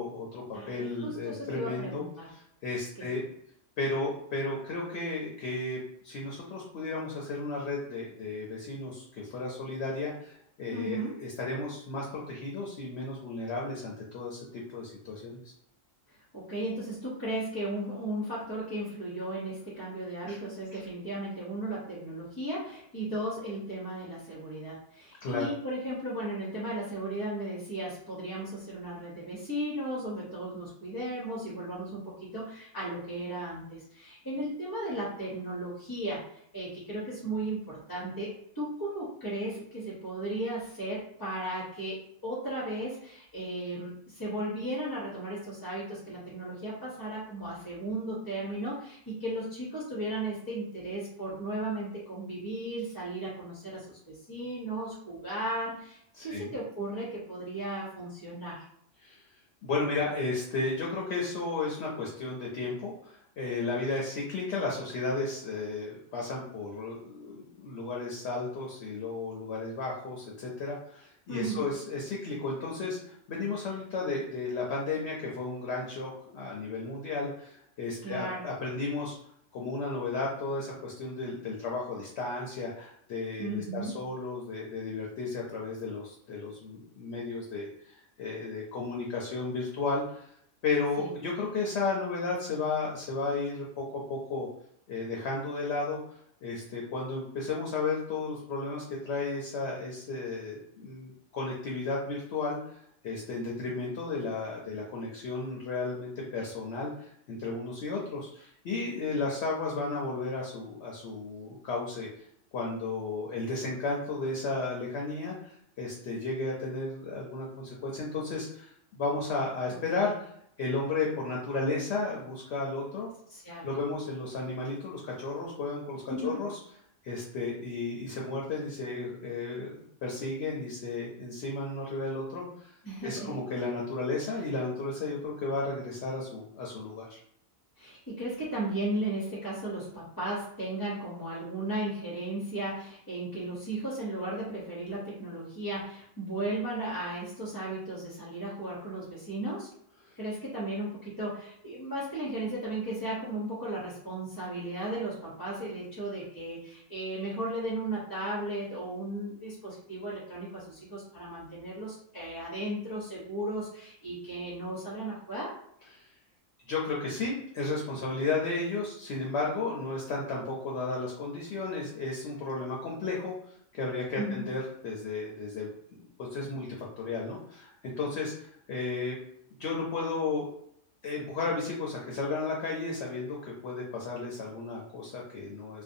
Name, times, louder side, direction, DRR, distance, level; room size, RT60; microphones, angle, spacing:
voice 1, 0.0-2.0 2.3-3.2 3.8-15.5 20.2-20.4 20.7-20.8 25.2-25.5 56.1-56.5 59.0-59.2 59.6-79.2 79.5-90.3 90.6-94.5 94.9-102.8 103.0-112.1 112.5-120.3 120.6-123.1 123.6-126.6 127.0-129.7 130.0-132.8 133.0-137.2 150.1-150.2 165.9-166.1 166.7-179.2 179.6-180.5 181.0-185.8, left 3 dB, 65° left, -2 dB, 0.8 m, -34 dB
voice 2, 0.5-2.3 3.0-3.1 10.7-11.1 16.3-58.6 71.3-71.7 78.0-78.4 83.4-84.0 91.0-91.1 119.7-120.1 123.3-123.7 126.1-126.4 132.8-133.4 137.8-149.7 150.2-165.5 174.2-174.5, right 1 dB, 25° left, -7 dB, 0.5 m, -35 dB
2.6 x 2.2 x 2.6 m, 0.69 s
omnidirectional pair, 1.4 m